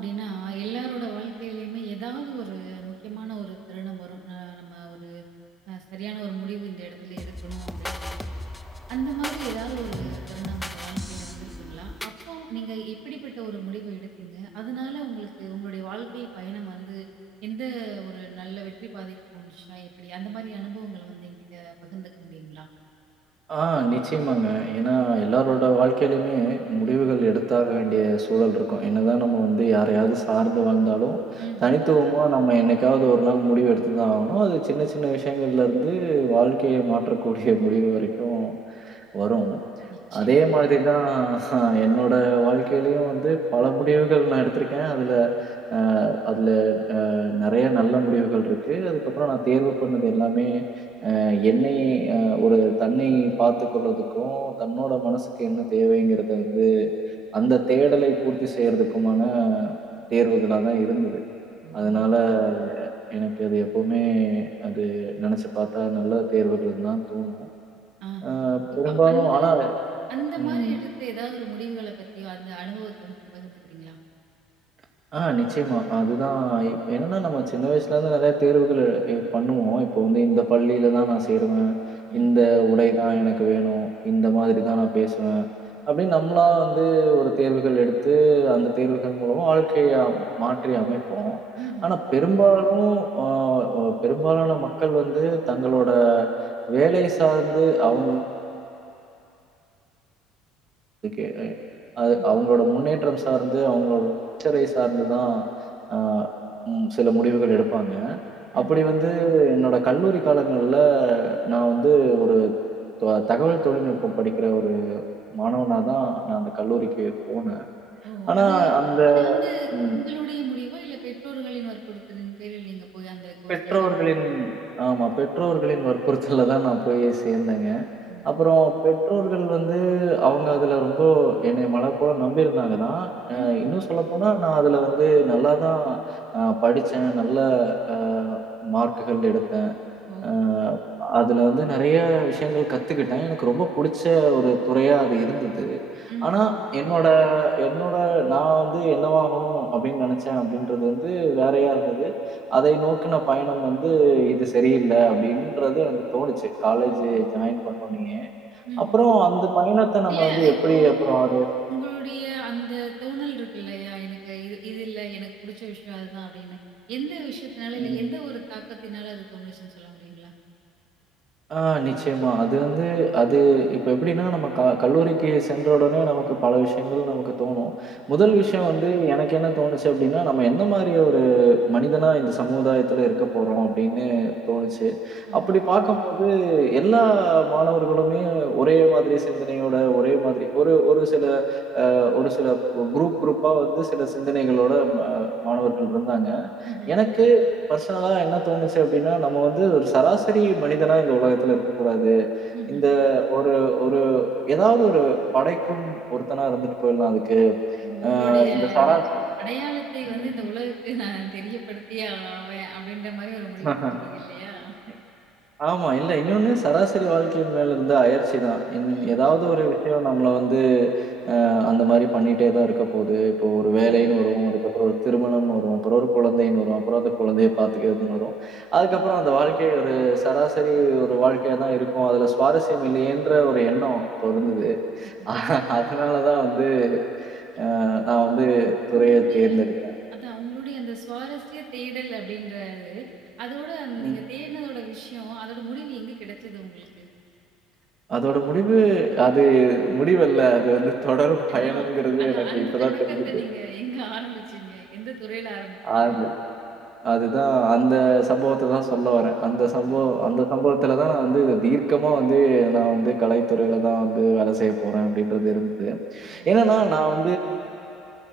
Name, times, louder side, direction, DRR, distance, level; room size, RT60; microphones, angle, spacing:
voice 1, 0.0-5.2 5.7-8.2 8.9-17.1 17.4-22.7 26.9-27.0 31.4-31.8 39.9-40.4 61.6-62.1 68.0-68.4 68.8-69.6 70.1-74.0 82.1-82.3 91.6-91.9 102.2-102.4 108.5-108.8 118.0-118.7 119.1-124.0 128.1-128.4 133.3-133.7 140.1-140.5 146.1-146.6 156.9-157.2 158.6-159.0 160.1-160.9 161.7-166.6 166.9-170.3 178.2-178.4 185.3-185.6 196.6-197.0 202.5-202.8 207.8-209.0 209.4-214.7 218.9-219.4 228.9-229.0 234.4-234.7 235.2-235.3 237.5-237.7 238.9-239.6 240.1-243.0 243.4-247.1 251.5-251.8 252.2-256.2 259.7-260.1 266.3-266.5, right 7 dB, 65° right, 2 dB, 2.7 m, -34 dB
sound 1, 7.2-12.2, left 1 dB, 5° left, 1.3 m, -36 dB
voice 2, 23.5-38.6 38.8-39.6 40.1-45.3 45.7-50.6 51.0-56.9 57.3-59.7 60.1-61.2 61.7-67.5 68.2-69.7 70.4-70.7 75.1-81.7 82.1-85.5 85.9-91.4 91.8-96.3 96.7-98.3 101.0-101.5 102.0-105.4 105.9-106.3 106.7-108.2 108.5-112.5 113.0-115.0 115.3-117.6 118.3-119.4 119.7-120.0 123.5-127.9 128.2-136.0 136.3-139.7 140.2-152.1 152.5-156.3 156.6-158.3 158.8-161.5 167.8-168.1 171.5-196.5 196.9-202.3 202.7-207.6 208.0-209.0 210.1-210.4 213.6-214.0 215.6-237.0 237.3-239.9 244.0-244.2 248.1-253.4 255.9-256.4 257.0-267.4, right 5 dB, 40° right, 2 dB, 2.4 m, -21 dB
27.0 x 25.0 x 6.4 m, 2.8 s
supercardioid pair, 85°, 0 cm